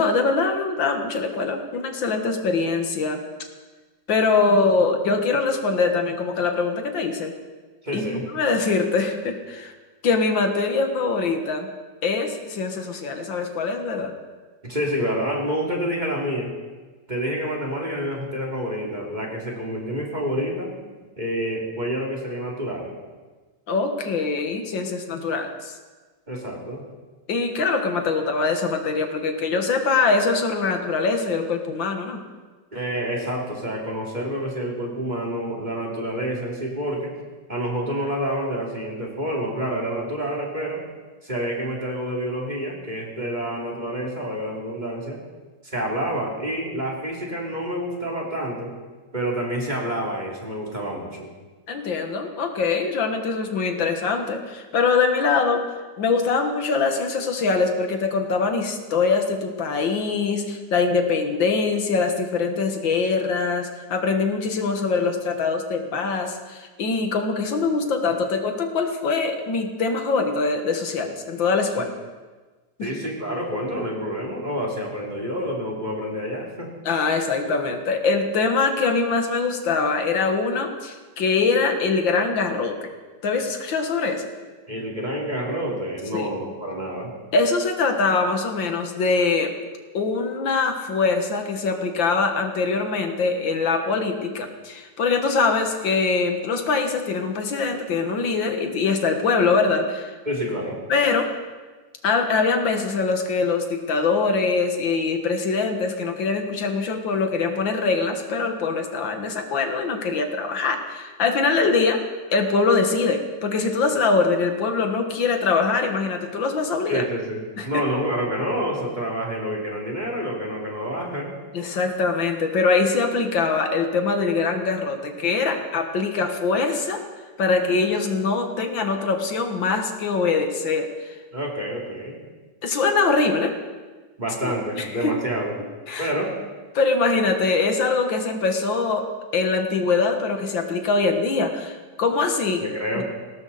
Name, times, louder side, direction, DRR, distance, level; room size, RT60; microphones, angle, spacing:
voice 1, 0.0-3.2 4.1-7.3 7.9-9.7 10.0-11.7 12.0-14.1 23.7-25.7 27.3-32.2 51.7-55.6 56.0-71.9 72.8-72.9 76.9-82.9 83.2-84.3 86.1-86.3 87.3-89.5 89.9-100.2 100.9-101.3 102.0-112.0 112.3-117.0 117.6-117.8 121.5-127.0 127.4-131.1 132.6-133.6 134.4-135.1 135.9-136.1 136.7-139.1 139.3-142.7 142.9-143.0, left 4 dB, 90° left, 5 dB, 2.2 m, -23 dB
voice 2, 7.8-8.3 14.6-16.5 17.1-20.7 21.2-22.9 26.3-26.8 32.7-37.2 37.5-40.8 41.2-45.2 45.6-48.7 49.1-51.3 71.8-71.9 72.8-76.7 84.7-87.1 100.2-100.8 116.9-121.3 131.3-132.2 134.2-135.5 136.0-136.4 142.6-143.0, equal, 25° right, -2 dB, 3.0 m, -28 dB
19.5 x 17.5 x 4.1 m, 1.3 s
omnidirectional pair, 2.0 m